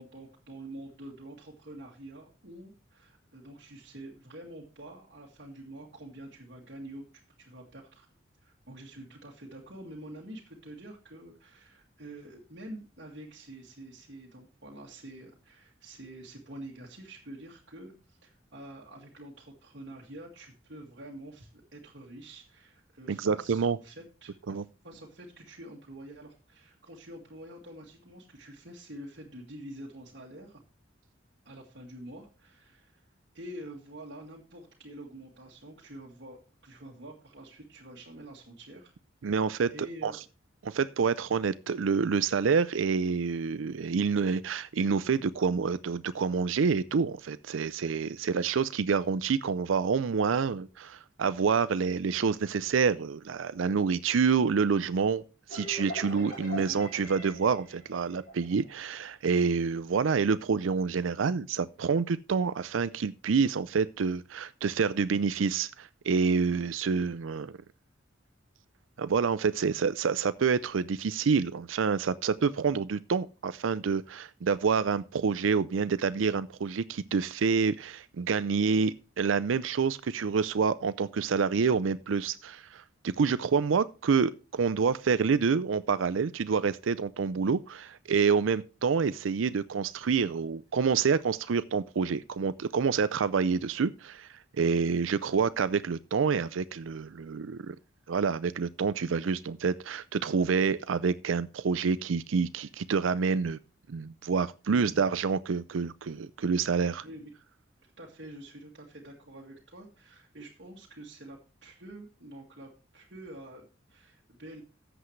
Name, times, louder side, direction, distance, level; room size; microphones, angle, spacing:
voice 1, 0.0-7.1 7.4-8.1 8.4-30.6 31.5-33.1 33.3-38.9 39.7-40.2 56.2-56.8 104.7-105.0 107.0-107.3 108.0-114.6, right 1 dB, 60° right, 2.1 m, -47 dB
voice 2, 23.1-23.8 24.5-24.6 39.2-39.7 40.0-40.1 40.6-55.2 55.5-67.6 69.0-94.3 94.5-97.8 98.1-103.6 103.9-107.0, right 5 dB, 90° right, 0.5 m, -27 dB
sound 1, 55.5-59.0, equal, 45° left, 4.6 m, -42 dB
13.5 x 8.1 x 3.2 m
head